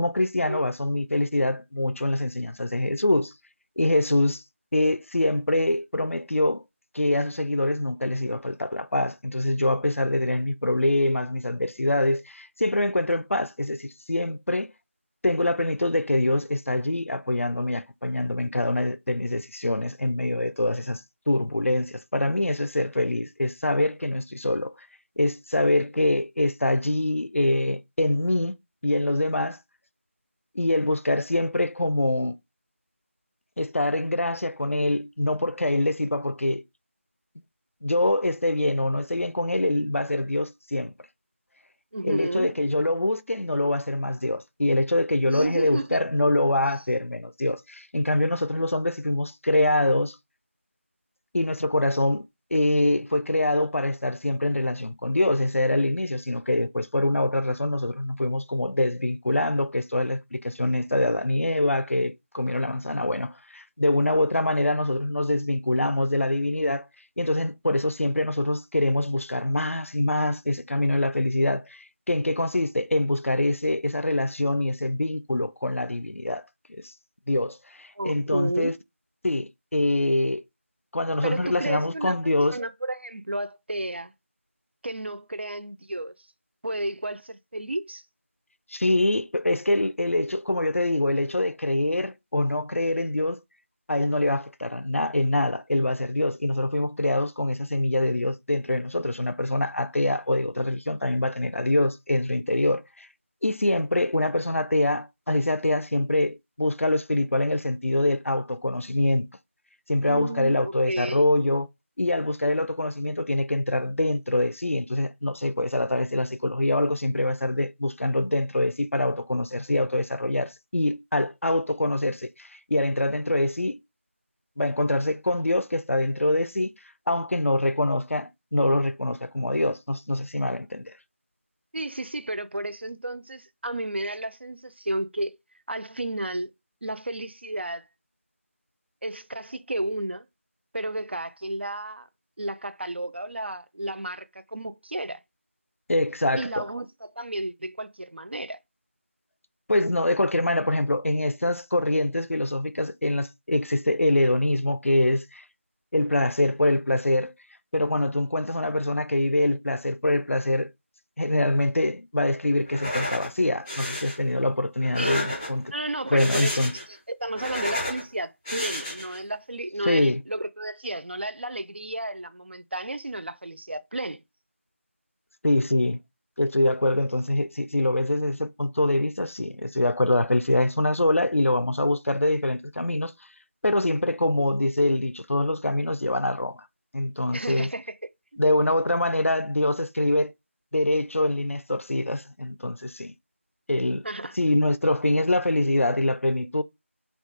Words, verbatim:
como cristiano baso mi felicidad mucho en las enseñanzas de Jesús. Y Jesús eh, siempre prometió que a sus seguidores nunca les iba a faltar la paz. Entonces yo, a pesar de tener mis problemas, mis adversidades, siempre me encuentro en paz. Es decir, siempre tengo la plenitud de que Dios está allí apoyándome y acompañándome en cada una de, de mis decisiones en medio de todas esas turbulencias. Para mí eso es ser feliz, es saber que no estoy solo, es saber que está allí eh, en mí y en los demás, y el buscar siempre como estar en gracia con Él, no porque a Él le sirva, porque yo esté bien o no esté bien con Él, Él va a ser Dios siempre. El hecho de que yo lo busque no lo va a hacer más Dios. Y el hecho de que yo lo deje de buscar no lo va a hacer menos Dios. En cambio, nosotros los hombres sí fuimos creados y nuestro corazón eh, fue creado para estar siempre en relación con Dios. Ese era el inicio, sino que después, por una u otra razón, nosotros nos fuimos como desvinculando, que es toda la explicación esta de Adán y Eva, que comieron la manzana. Bueno, de una u otra manera nosotros nos desvinculamos de la divinidad, y entonces por eso siempre nosotros queremos buscar más y más ese camino de la felicidad. ¿Que en qué consiste? En buscar ese, esa relación y ese vínculo con la divinidad, que es Dios. Okay. Entonces, sí, eh, cuando nosotros nos relacionamos con Dios... Una persona, por ejemplo, atea, que no crea en Dios, ¿puede igual ser feliz? Sí, es que el, el hecho, como yo te digo, el hecho de creer o no creer en Dios, a Él no le va a afectar a na en nada. Él va a ser Dios, y nosotros fuimos creados con esa semilla de Dios dentro de nosotros. Una persona atea o de otra religión también va a tener a Dios en su interior. Y siempre una persona atea, así sea atea, siempre busca lo espiritual en el sentido del autoconocimiento. Siempre va a buscar el autodesarrollo, y al buscar el autoconocimiento tiene que entrar dentro de sí. Entonces, no sé, puede ser a través de la psicología o algo, siempre va a estar de, buscando dentro de sí para autoconocerse y autodesarrollarse. Y al autoconocerse y al entrar dentro de sí, va a encontrarse con Dios que está dentro de sí, aunque no reconozca, no lo reconozca como Dios. No, no sé si me va a entender. Sí, sí, sí, pero por eso entonces a mí me da la sensación que al final la felicidad es casi que una, pero que cada quien la, la cataloga o la, la marca como quiera. Exacto. Y la busca también de cualquier manera. Pues no, de cualquier manera. Por ejemplo, en estas corrientes filosóficas en las existe el hedonismo, que es el placer por el placer, pero cuando tú encuentras a una persona que vive el placer por el placer, generalmente va a describir que se encuentra vacía. No sé si has tenido la oportunidad de... No, no, no, pero bueno, entonces... estamos hablando de la felicidad plena, no de, la feli no sí. de lo que tú decías, no la, la alegría en la momentánea, sino la felicidad plena. Sí, sí, estoy de acuerdo. Entonces, si, si lo ves desde ese punto de vista, sí, estoy de acuerdo. La felicidad es una sola y lo vamos a buscar de diferentes caminos, pero siempre, como dice el dicho, todos los caminos llevan a Roma. Entonces, de una u otra manera, Dios escribe derecho en líneas torcidas. Entonces, sí, el, si nuestro fin es la felicidad y la plenitud,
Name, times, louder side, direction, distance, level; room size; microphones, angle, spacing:
voice 1, 0.0-3.3 3.8-4.4 4.7-6.6 6.9-14.7 15.2-21.0 21.3-24.7 25.2-28.5 28.8-29.6 30.5-32.4 33.6-36.6 37.8-40.9 42.0-50.2 51.3-66.9 67.2-76.9 77.3-78.8 79.2-80.4 80.9-82.6 88.7-93.4 93.9-103.1 103.4-109.3 109.9-111.7 112.0-123.8 124.6-126.7 127.1-130.9 145.9-146.6 149.7-155.4 155.9-157.3 157.7-160.7 161.2-165.7 166.1-166.7 169.9-170.2 175.4-176.0 176.4-183.1 183.6-186.7 186.9-187.7 188.4-190.3 190.7-193.1 193.7-194.0 194.4-196.6, left 1 dB, 70° left, 0.4 m, -24 dB
voice 2, 41.9-42.6 45.2-46.0 78.0-78.7 81.2-82.2 82.5-84.1 84.8-86.1 86.6-88.0 110.0-111.3 131.7-135.4 135.7-136.5 136.8-137.8 139.0-140.3 140.7-142.1 142.4-145.2 146.4-146.9 147.2-148.6 165.0-165.3 165.7-166.6 166.9-174.2 187.3-187.9 188.3-188.4 194.0-194.4, right 1 dB, 55° right, 0.4 m, -32 dB
sound 1, 162.7-163.3 163.7-164.2 164.8-165.7 166.1-166.9 167.2-168.0 168.4-169.2, left 1 dB, 10° left, 0.5 m, -31 dB
3.6 x 2.3 x 3.7 m
figure-of-eight pair, 170°, 7 cm